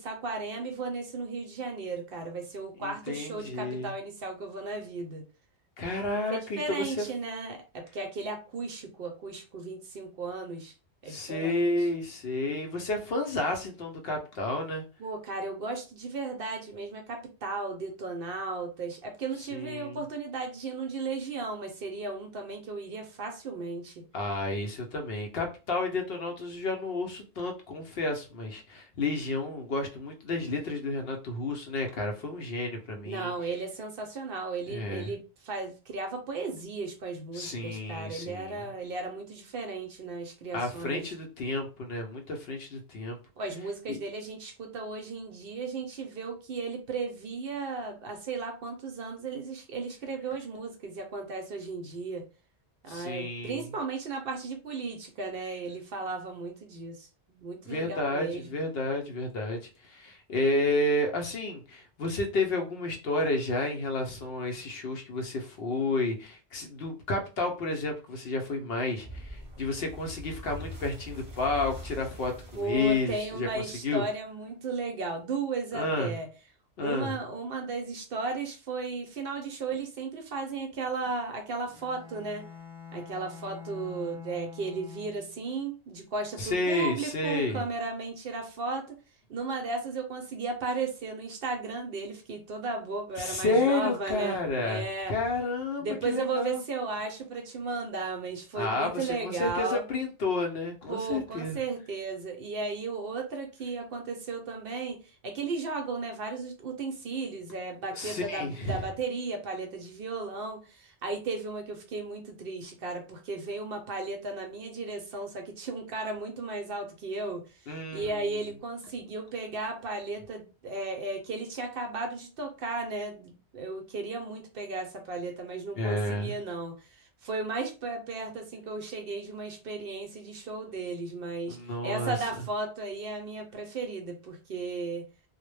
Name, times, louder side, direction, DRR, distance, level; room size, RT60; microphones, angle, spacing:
voice 1, 0.0-5.2 6.3-10.7 11.0-11.9 15.0-24.0 33.0-41.1 43.4-52.3 52.8-58.6 72.5-76.3 76.8-82.4 82.9-89.0 89.3-95.2 95.8-99.8 100.9-135.1, right 3 dB, 60° right, 4 dB, 0.7 m, -35 dB
voice 2, 2.8-3.9 5.8-7.1 11.1-14.8 19.5-20.0 24.1-33.3 34.7-35.1 37.3-38.6 40.5-43.2 43.9-44.0 52.9-53.7 57.7-74.0 75.7-76.1 76.8-77.1 86.4-87.6 93.2-96.6 98.5-101.6 108.0-108.8 117.7-118.1 125.8-126.3 131.5-132.2, left 2 dB, 65° left, 3 dB, 0.7 m, -31 dB
Plasma Fire Swoosh, 68.9-74.1, equal, 20° right, 0.7 m, -44 dB
Bowed string instrument, 81.7-85.5, left 7 dB, 45° left, 0.3 m, -45 dB
2.1 x 2.0 x 3.1 m, 0.33 s
omnidirectional pair, 1.2 m